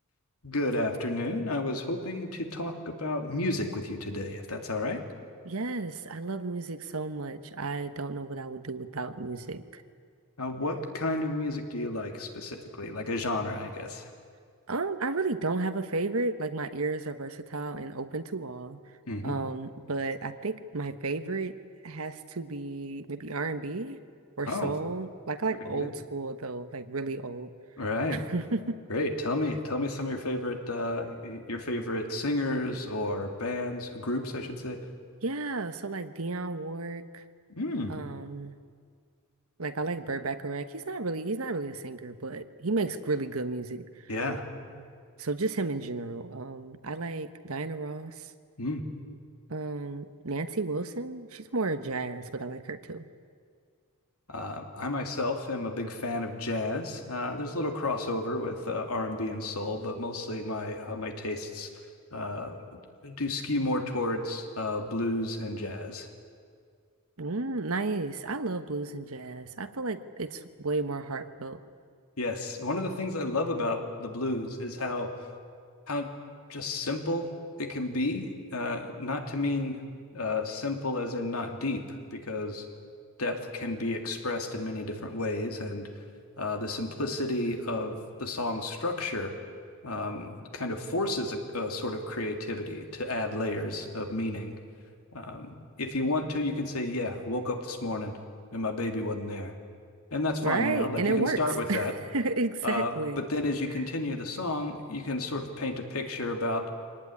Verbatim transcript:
Good afternoon. I was hoping to talk about music with you today, if that's all right. Yes, I love music so much. I don't know what I would do without music. Now, what kind of music do you like specifically? Like a genre, I guess. Um, I really don't have a favorite. Like my ears are versatile and open to all. Hmm. Um, but I think my favorite has to be maybe R and B or Oh, soul. Like I like pretty old good. school though, like really old. All right. Great. Tell me, tell me some of your favorite, uh, your favorite singers or bands, groups, I should say. Yeah, so like Dionne Warwick, Hmm. um, like I like Burt Bacharach. He's not really he's not really a singer, but he makes really good music. Yeah. So just him in general. Um, I like Diana Ross, Hmm. um, Nancy Wilson. She's more jazz, but I like her too. Uh, I myself am a big fan of jazz. Uh, there's a little crossover with uh, R and B and B and soul, but mostly my uh, my tastes uh, do skew more towards uh, blues and jazz. Mm, nice. I love blues and jazz. I feel like it's way more heartfelt. Yes, one of the things I love about the blues is how how just simple it can be. Uh, not to mean uh, simple as in not deep, because depth can be expressed in many different ways, and uh, the simplicity of the song structure um, kind of forces a, a sort of creativity to add layers of meaning. Um, if you want to, you can say, "Yeah, woke up this morning and my baby wasn't there." And that's fine, you know, Right. like And you it can start works. with that. Uh, but Exactly. then as you continue the song, you can sort of paint a picture about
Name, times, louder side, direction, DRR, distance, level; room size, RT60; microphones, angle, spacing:
voice 1, 0.4-5.0 10.4-14.0 19.1-19.4 24.5-24.7 25.7-25.9 27.8-28.2 28.9-34.8 37.6-37.9 44.1-44.4 48.6-48.8 54.3-61.7 62.1-62.6 63.0-66.1 72.2-75.1 75.9-76.1 76.5-77.3 77.6-79.8 80.1-81.8 82.1-82.7 83.2-85.9 86.4-89.3 89.8-94.5 95.1-98.1 98.5-99.5 100.1-101.9 102.6-106.7, left 2 dB, 90° left, 4 dB, 2.8 m, -31 dB
voice 2, 5.4-9.8 14.7-18.8 19.2-21.6 21.8-24.0 24.4-27.5 28.1-28.8 35.2-37.2 37.9-38.6 39.6-43.9 44.8-44.9 45.2-48.3 49.5-53.1 67.2-71.6 100.4-101.4 101.7-103.2, right 3 dB, 80° right, 10 dB, 1.3 m, -32 dB
24.5 x 19.0 x 9.9 m, 2.1 s
head